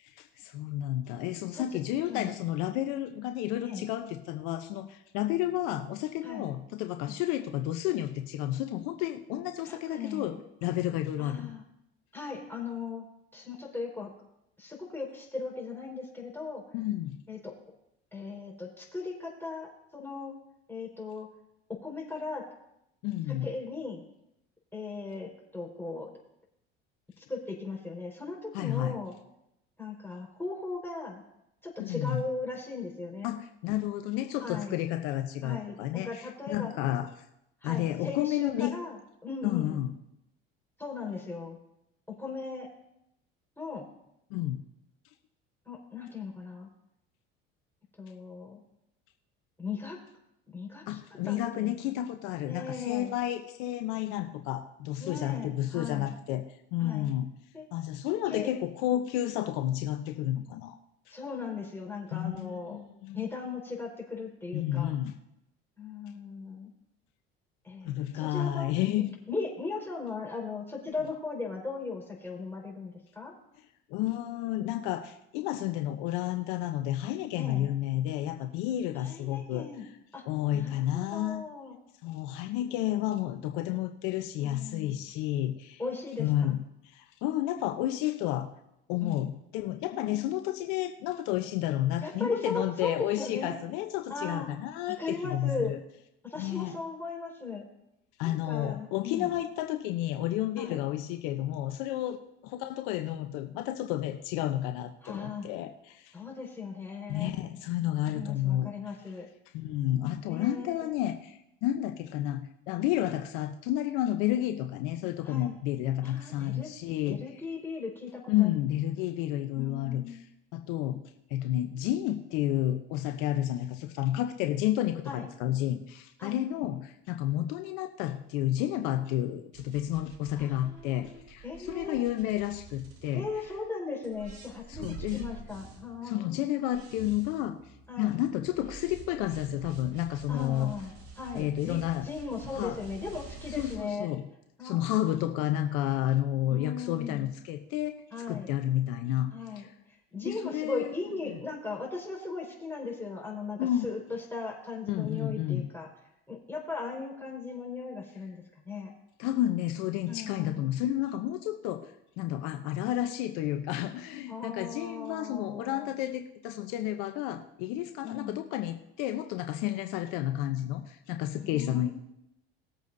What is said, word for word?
そうなんだ。え、そのさっきじゅうよんだいのそのラベルがね、いろいろ違うって言ったのは、そのラベルはお酒の、はい。例えばか種類とか度数によって違うの？それとも本当に同じおなん酒だけど、かね、ラベルがいろいろあるの？ああ、はい、あの、私もちょっとよくわか、すごくよく知ってるわけじゃないんですけれど、うん。えっと、えっと、作り方、その、えっと、お米からうん。鮭に、えっと、こう、作っていきますよね。その時はいはい。の、なんか、方法がちょっと違うん。うらしいんですよね。あ、なるほどね。ちょっと作りはい。方が違うはい。とかね。だから、例えば、なんか、あはい、れ、お先週か米のね、ら、うんうん、うんうん。そうなんですよ。お米の、うん。のなんていうのかな。えっと、磨く、磨あ、き方っ磨くね、聞いていうのかな。たことある。えなんか、精え米、精米なんとか、度数じゃなくて、ねえ、部数じゃはい、なくて。うはい。ん。で、あ、じゃあ、そういうのって結け、構高級さとかも違ってくるのかな。そうなんですよ。なんうーかあの、ん。値段も違ってくるっていうか、うんうん。うーん、えーそちら深の、い。み、みよさんは、あの、そちらの方ではどういうお酒を飲まれるんですか？うーん、なんか、今住んでるのオランダなので、ハイネケンが有ええ、名で、やっぱビールがハイネすごくケン。あ、多いかなるほな。ど。そう、ハイネケンはもうどこでも売ってるし、う安いん。し、美味しいですか？うん。うん、やっぱ美味しいとは思う。うん。でも、やっぱね、その土地で飲むと美味しいんだろうな。やっぱりそう、日本で飲んそうで美味しいかすよね。とね、ちょっと違うかああ、なって気わかります。がする。私もね。そう思います。なんか、あの、沖縄うん。行った時にオリオンビールはい。が美味しいけれども、それを他のところで飲むとまたちょっとね、違うのかなって思っああ、て。そうですよね。ね、そういうのがあるわかります、わと思う。かります。うん。あと、オランダはええ、ね、なんだっけかな。あ、ビールはたくさんあって、隣のあの、ベルギーとかね、そういうとこもはい。ビールやっぱたくああ、さんあるベル、ベし、ルギービール聞いたことある。うん、ベルギービールいろういろある。ん。あと、えっとね、ジンっていうお酒あるじゃないか。ちょっとあの、カクテル、ジントニックとかにはい。使うジン。あはい。れの、なんか元になったっていうジェネバーっていうちょっと別のお酒があっあて、あ、えそれがえ、有名らしくって、ええ、そうなんですね。ちょっと初めそうで、て聞きました。そのジェはネバーっていうのが、あ。はな、い。なんとちょっと薬っぽい感じなんですよ、多分。なんかその、ああ、はい。えっと、いろんジ、な、ジンもそうですは、よね。でも好きでそうすね。そうそう。そのハーブとか、なんか、あうーの、薬草みたいのん。つけて作っはい。てあるみたいな。はい。で、ジンそれ、もすごいいいに、なんか私はすごい好きなんですよ。あの、なんかスうん、ーッとした感じうん、うん、の匂いっうん。ていうか。んやっぱりああいう感じの匂いがするんですかね。多分ね、それにう近いんだと思う。ん。それのなんかもうちょっと、なんだろう、あ、荒々しいというか、あなんかジンはそのオランダあ、でできたそのジェネバがイギリスかななんかどうん。っかに行って、もっとなんか洗練されたような感じの、なんかスッうキリしたのにん。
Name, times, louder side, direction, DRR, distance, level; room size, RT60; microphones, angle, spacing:
voice 1, 0.0-10.4 10.6-11.5 16.7-17.2 23.0-23.5 28.5-29.0 31.8-32.2 33.2-37.1 37.6-38.8 39.4-39.9 44.3-44.6 50.9-56.4 56.7-57.3 57.7-60.8 62.1-63.3 64.5-65.2 67.8-69.1 73.9-79.9 80.3-81.5 82.0-85.8 86.2-88.5 88.9-95.8 96.4-96.7 98.2-106.1 107.1-108.9 109.5-112.4 112.7-117.2 118.3-120.3 120.5-121.0 121.3-133.2 134.7-135.3 136.0-137.6 138.0-140.7 141.3-142.1 142.5-142.8 143.6-144.2 144.6-147.9 148.3-149.7 150.3-150.9 153.6-153.9 154.9-155.7 159.2-172.0, left 13 dB, 70° left, 6 dB, 0.8 m, -31 dB
voice 2, 9.6-10.4 11.2-11.6 12.1-13.0 13.3-14.1 14.6-16.6 17.3-17.5 18.1-20.3 20.7-21.3 21.7-22.4 23.4-24.0 24.7-26.1 27.2-29.1 29.8-31.2 31.6-33.3 34.4-34.8 35.4-36.7 37.6-39.8 40.8-41.6 42.1-42.7 43.6-43.8 45.6-46.7 48.0-48.6 49.6-50.0 50.5-51.7 52.5-53.1 55.0-56.1 56.8-57.1 57.5-57.6 58.3-58.5 61.1-62.8 63.1-64.9 65.8-66.7 67.6-68.7 69.3-73.3 77.4-77.7 79.0-79.8 80.1-80.2 80.5-81.7 84.4-84.9 85.8-86.5 89.0-89.2 89.9-90.6 92.0-93.6 94.1-94.5 94.9-95.7 96.2-97.6 98.2-99.3 100.6-100.8 105.0-105.5 106.1-107.3 108.1-109.3 110.3-110.8 115.2-115.5 116.0-116.7 117.1-118.5 119.5-120.2 125.0-125.2 126.2-126.4 130.4-132.0 133.1-136.6 137.9-138.2 140.3-144.1 144.6-145.4 146.5-147.3 148.1-148.5 149.3-155.9 156.3-158.9 160.1-160.7 164.3-165.9 168.0-168.4 171.4-172.0, left 4 dB, 5° left, -2 dB, 4.8 m, -38 dB
sound 1, 129.5-133.6 134.0-143.8, right 5 dB, 60° right, 4.3 m, -48 dB
20.0 x 8.2 x 2.7 m, 0.83 s
hypercardioid pair, 75°, 31 cm